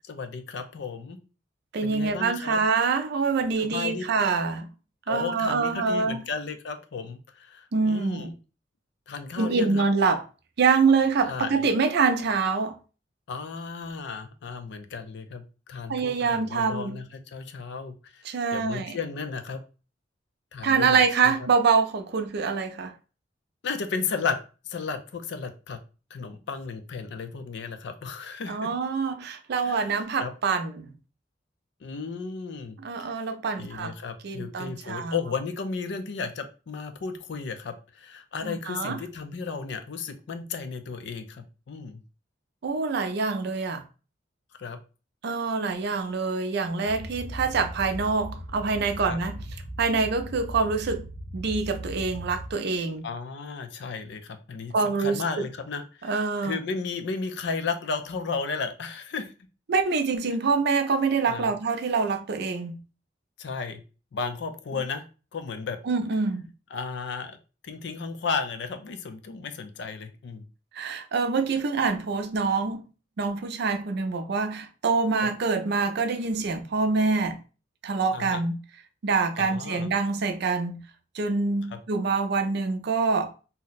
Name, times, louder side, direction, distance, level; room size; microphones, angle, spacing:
voice 1, 0.0-1.2 1.8-2.6 3.6-4.0 5.1-8.3 9.1-9.8 11.3-11.7 13.3-19.6 20.5-21.3 23.6-24.4 24.7-25.8 26.1-28.7 29.6-30.3 31.8-33.2 33.6-42.0 44.6-44.8 49.1-49.2 53.0-54.7 55.0-59.3 61.3-61.5 63.4-63.8 64.1-65.1 65.3-65.8 66.7-67.4 67.6-70.4 75.2-75.3 78.1-78.4 79.4-79.9 81.7-81.8, left 5 dB, 65° left, 0.4 m, -34 dB
voice 2, 1.7-4.7 5.1-6.2 7.7-8.3 9.4-10.2 10.6-12.7 15.9-17.0 18.3-19.0 20.6-22.9 28.5-30.9 32.8-33.9 34.2-35.1 38.4-39.0 42.6-43.8 45.2-49.4 49.8-51.1 51.3-53.1 54.7-55.5 56.0-56.6 59.7-62.8 65.8-66.5 70.7-72.8 73.2-77.4 77.8-78.6 79.0-80.8 81.1-83.3, right 4 dB, 60° right, 0.4 m, -25 dB
bass rumble metro subway tunnel, 46.9-52.5, right 1 dB, 20° left, 0.8 m, -38 dB
2.7 x 2.0 x 3.9 m
head